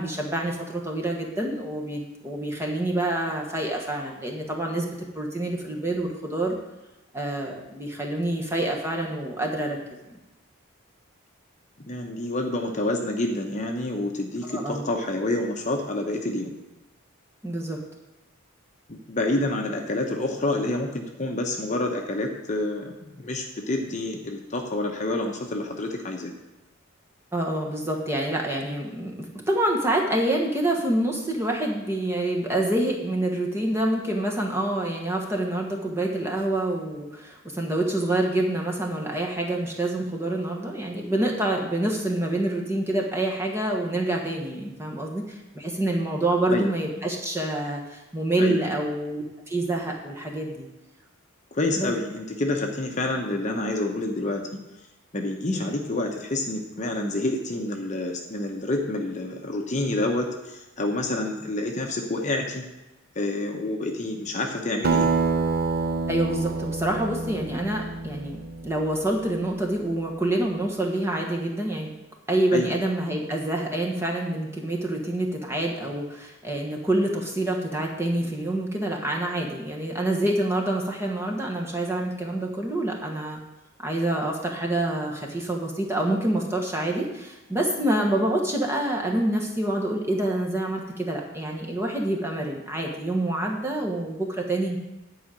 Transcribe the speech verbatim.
بيشبعني فترة طويلة جدًا وبي وبيخلّيني بقى فايقة فعلًا، لإن طبعًا نسبة البروتين اللي في البيض والخضار آآ بيخلّوني فايقة فعلًا وقادرة أركّز يعني. يعني دي وجبة متوازنة جدًا يعني وتدّيكِ آه، طاقة آه. وحيوية ونشاط على بقية اليوم. بالضبط. بعيدًا عن الأكلات الأخرى اللي هي ممكن تكون بس مجرد أكلات آه، مش بتدّي الطاقة ولا الحيوية ولا النشاط اللي حضرتِك عايزاه. آه، آه، بالضبط، يعني لأ، يعني م طبعًا ساعات أيام كده في النُص الواحد بيبقى زهق من الروتين ده، ممكن مثلًا آه، يعني هافطر النهارده كوباية القهوة و وساندوتش صغير جبنة مثلًا والّا أي حاجة، مش لازم خضار النهارده، يعني بنقطع بنفصل ما بين الروتين كده بأي حاجة ونرجع تاني يعني، فاهم قصدي؟ بحيث إن الموضوع برضه ما أيوه، يبقاش آه، مُمِل أيوه. أو يبقى في زهق والحاجات دي، كويس بس. أوي، أنتِ كده خدتيني فعلًا للي أنا عايز أقوله لِك دلوقتي، ما بيجيش عليكِ وقت تحسّي إنِّك فعلًا زهقتِ من ال من الريتم الروتيني دوّة، أو مثلًا لقيتِ نفسِك وقعتِ آآ وبقيتِ مش عارفة تعملي إيه؟ أيوه بالضبط. بصراحة بُص، يعني أنا يعني لو وصلت للنقطة دي وكُلّنا بنوصل ليها عادي جدًا، يعني أي بني أيوه، آدم هيبقى زهقان فعلًا من كمية الروتين اللي بتتعاد أو إن كل تفصيلة بتتعاد تاني في اليوم وكده، لأ أنا عادي، يعني أنا زهقت النهارده، أنا صاحية النهارده، أنا مش عايزة أعمل الكلام ده كُلّه، لأ أنا عايزة أفطر حاجة خفيفة وبسيطة أو ممكن ما أفطرش عادي، بس ما ما باقعدش بقى ألوم نَفْسي وأقعد أقول إيه ده أنا إزاي عملت كده، لأ، يعني الواحد يبقى مرِن عادي، يوم وعدّى وبُكرة تاني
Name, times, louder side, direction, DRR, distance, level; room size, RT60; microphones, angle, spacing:
voice 1, 0.0-4.8 5.1-6.5 7.1-9.8 10.1-10.2 14.5-14.8 17.4-17.8 27.3-50.7 51.8-51.9 55.5-55.6 66.1-71.9 72.3-83.4 83.8-94.8, right 1 dB, 10° right, 0 dB, 1.3 m, -27 dB
voice 2, 11.9-16.5 18.9-26.3 46.5-46.7 48.4-48.7 51.5-54.4 55.1-62.6 63.2-65.1 72.5-72.7, left 2 dB, 35° left, 2 dB, 0.9 m, -28 dB
Acoustic guitar, 64.8-69.7, right 4 dB, 45° right, 0.7 m, -27 dB
10.0 x 5.0 x 7.6 m, 1.0 s
head